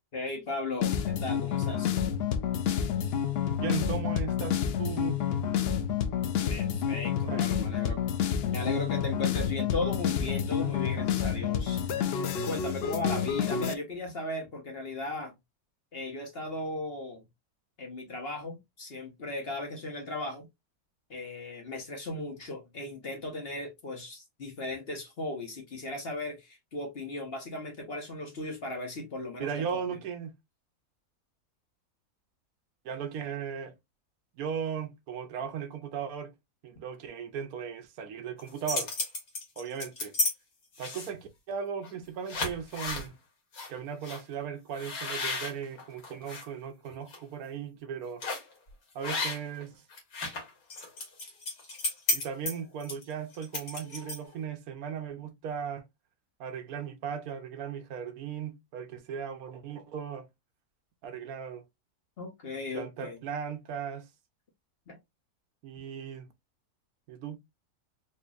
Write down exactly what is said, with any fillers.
Hey Pablo, ¿qué tal? ¿Cómo estás? Bien, ¿cómo estás tú? Perfecto, bueno, me alegro, me alegro que te encuentres bien, todo muy bien, todo muy bien, gracias a Dios. Cuéntame cómo va la vida. Mira, yo quería saber, porque en realidad eh, yo he estado en mi trabajo, siempre, cada vez que estoy en el trabajo, eh, me estreso mucho e intento tener pues diferentes hobbies y quisiera saber tu opinión, básicamente cuáles son los tuyos para ver si por lo menos Mira, te yo lo copian. que, ya lo que, yo como trabajo en el computador, lo que intento es salir del computador, obviamente. Las cosas que hago principalmente son caminar por la ciudad, ver cuáles son los lugares como que no, no conozco por ahí, que- pero a veces, y también cuando ya estoy como más libre los fines de semana, me gusta arreglar mi patio, arreglar mi jardín para que sea bonito, arreglar, Ok, ok. plantar plantas y, y tú.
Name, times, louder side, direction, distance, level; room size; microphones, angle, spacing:
voice 1, 0.1-1.9 6.4-8.0 8.4-11.9 12.4-15.3 15.9-17.2 17.8-20.5 21.1-29.8 62.2-63.2 64.9-65.0, left 2 dB, 45° left, 1.1 m, -37 dB
sound 1, 0.8-13.7, left 8 dB, 90° left, 0.5 m, -29 dB
voice 2, 3.6-5.2 7.3-7.7 29.4-30.3 32.8-33.7 34.4-36.3 36.6-38.9 39.6-40.1 40.8-43.2 43.7-48.2 48.9-49.8 52.1-55.9 56.4-60.3 61.0-61.6 62.7-64.1 65.6-66.3 67.1-67.4, right 7 dB, 75° right, 1.1 m, -37 dB
sound 2, 38.4-40.3 40.8-41.2 41.8-42.0 42.3-43.1 43.5-43.7 44.0-44.2 44.8-46.4 46.9-47.2 48.2-48.5 49.0-49.6 49.9-54.4, left 2 dB, 65° left, 1.8 m, -33 dB
4.3 x 2.7 x 2.3 m
omnidirectional pair, 1.6 m